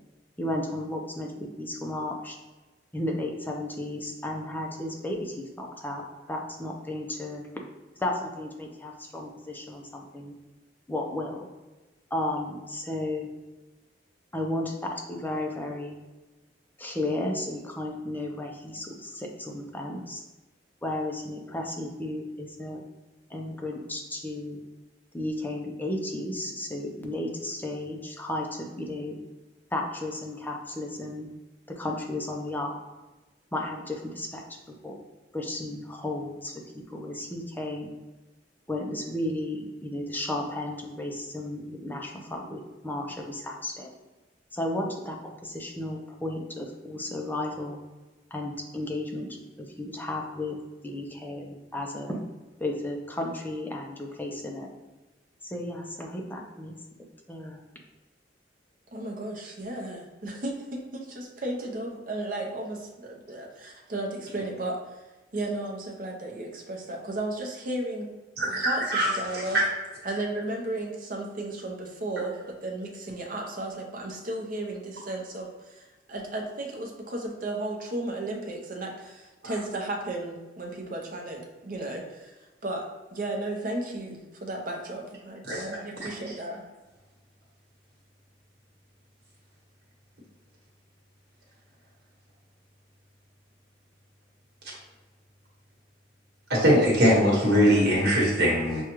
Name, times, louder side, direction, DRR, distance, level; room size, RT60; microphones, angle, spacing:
voice 1, 0.4-2.4 2.9-6.0 6.3-7.5 8.0-10.3 10.9-11.5 12.1-13.3 14.3-16.0 16.8-20.2 20.8-22.8 23.3-24.6 25.1-29.2 29.7-31.3 31.7-32.7 33.5-34.4 34.8-34.9 35.3-36.5 36.9-37.9 38.7-43.9 44.5-47.8 48.3-52.2 52.6-54.7 55.5-56.7 57.3-57.6, left 1 dB, 10° left, 0 dB, 0.5 m, -33 dB
voice 2, 58.9-64.8 65.3-68.1 68.6-69.6 70.0-82.3 82.6-86.7, right 2 dB, 50° right, 1 dB, 0.7 m, -34 dB
voice 3, 68.4-69.1 69.3-69.4 79.4-79.5 85.5-85.6 96.5-98.8, equal, 70° right, -4 dB, 1.2 m, -21 dB
6.1 x 2.3 x 2.9 m, 1.1 s
head